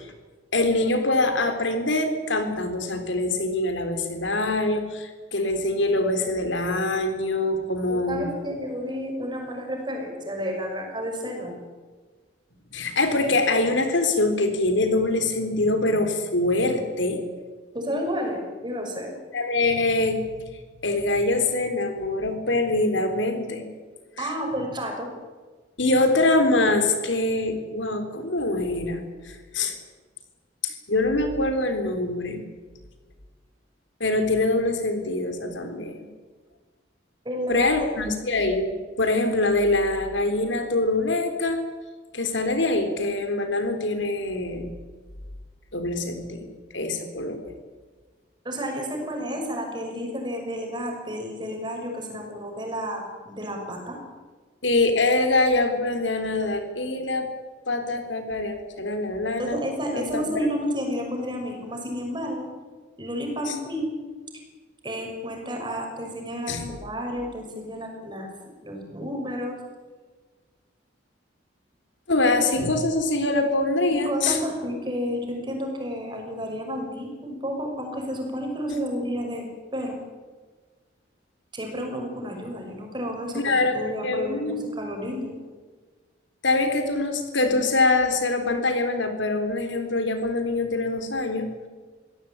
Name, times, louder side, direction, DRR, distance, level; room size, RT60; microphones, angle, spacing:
voice 1, 0.5-8.2 12.7-17.2 19.3-20.3 20.8-23.7 24.2-24.3 25.8-29.7 30.6-32.4 34.0-35.9 37.5-41.6 42.1-44.7 45.7-47.5 54.6-57.3 57.7-59.6 59.9-60.3 63.5-63.6 66.5-66.6 72.1-74.4 83.3-83.8 84.0-84.7 86.4-91.5, left 2 dB, 80° left, 7 dB, 3.8 m, -24 dB
voice 2, 7.9-11.6 17.7-19.1 24.2-25.1 37.2-37.9 48.4-54.0 59.4-62.5 63.0-63.9 64.8-68.3 68.6-69.6 74.0-79.4 79.7-80.0 81.5-85.3, equal, 25° right, 2 dB, 6.3 m, -31 dB
25.0 x 17.0 x 8.8 m, 1.4 s
head